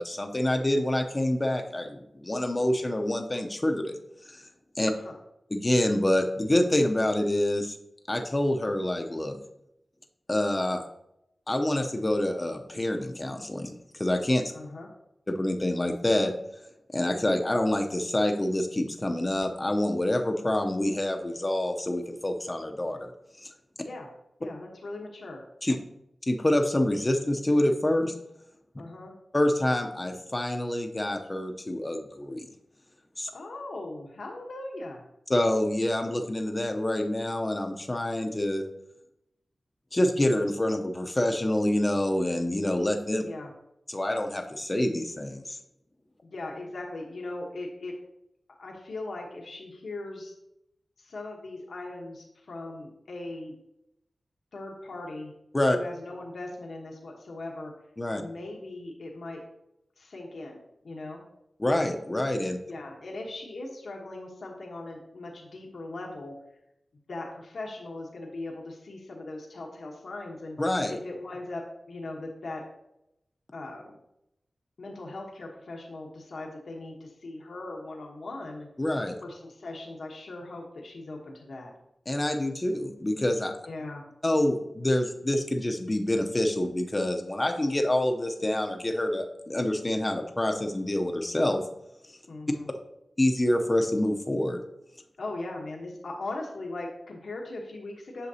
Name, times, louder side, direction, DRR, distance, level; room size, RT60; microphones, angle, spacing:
voice 1, 0.0-4.0 4.3-4.4 4.8-4.9 5.5-7.8 8.1-9.4 10.3-10.8 11.5-14.5 15.3-16.3 16.9-23.1 23.4-23.5 25.6-25.8 26.3-28.1 29.3-32.5 33.2-33.3 35.3-38.7 39.9-43.2 43.9-45.6 55.5-55.8 58.0-58.2 61.6-62.6 70.6-71.0 78.8-79.2 82.1-83.5 84.2-91.6 93.2-94.6, left 1 dB, 25° left, 4 dB, 0.6 m, -27 dB
voice 2, 14.5-14.9 23.8-24.1 24.4-25.4 28.8-29.1 33.3-35.0 43.2-43.5 46.2-47.9 48.5-50.3 51.0-53.5 54.5-55.3 55.7-57.7 58.2-59.4 60.0-61.2 62.7-66.3 67.1-70.6 70.9-71.6 71.9-72.6 73.5-74.0 74.8-78.7 79.2-81.7 83.7-84.0 92.3-92.7 95.2-98.3, left 2 dB, 80° left, 0 dB, 1.1 m, -39 dB
7.9 x 5.8 x 2.8 m, 0.84 s
cardioid pair, 60°, 0 cm